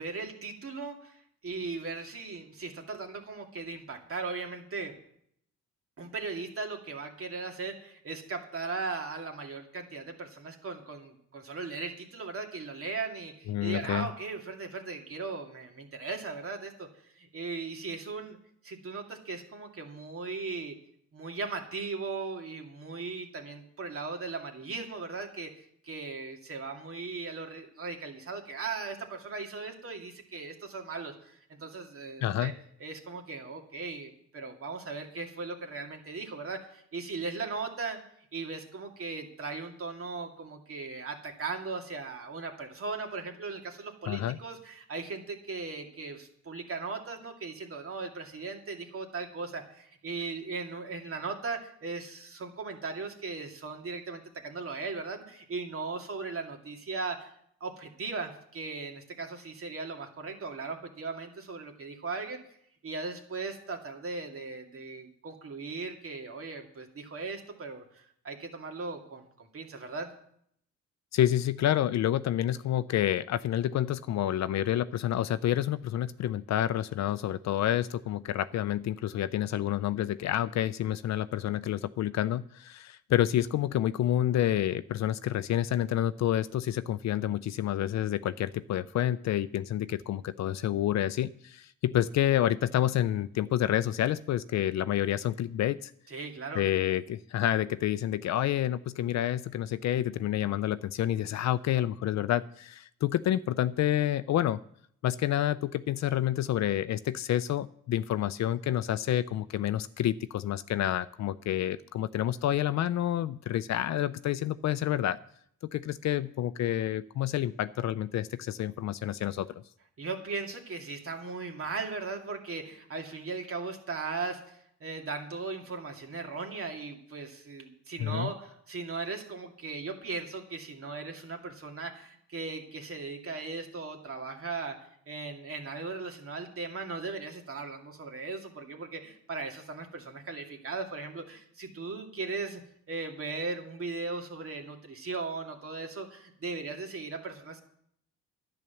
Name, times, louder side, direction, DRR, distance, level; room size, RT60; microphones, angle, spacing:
voice 1, 0.0-5.0 6.0-18.4 18.6-20.8 21.1-32.5 32.8-38.0 38.3-57.3 57.6-62.4 62.8-70.1 96.1-96.7 120.0-142.6 142.9-147.6, right 4 dB, 45° right, 3 dB, 2.5 m, -38 dB
voice 2, 13.5-14.1 32.2-32.5 44.1-44.4 71.1-95.9 96.5-104.6 105.0-115.2 115.7-119.5 128.0-128.3, left 12 dB, 65° left, 14 dB, 0.5 m, -29 dB
11.0 x 9.9 x 7.0 m, 0.68 s
cardioid pair, 90°, 30 cm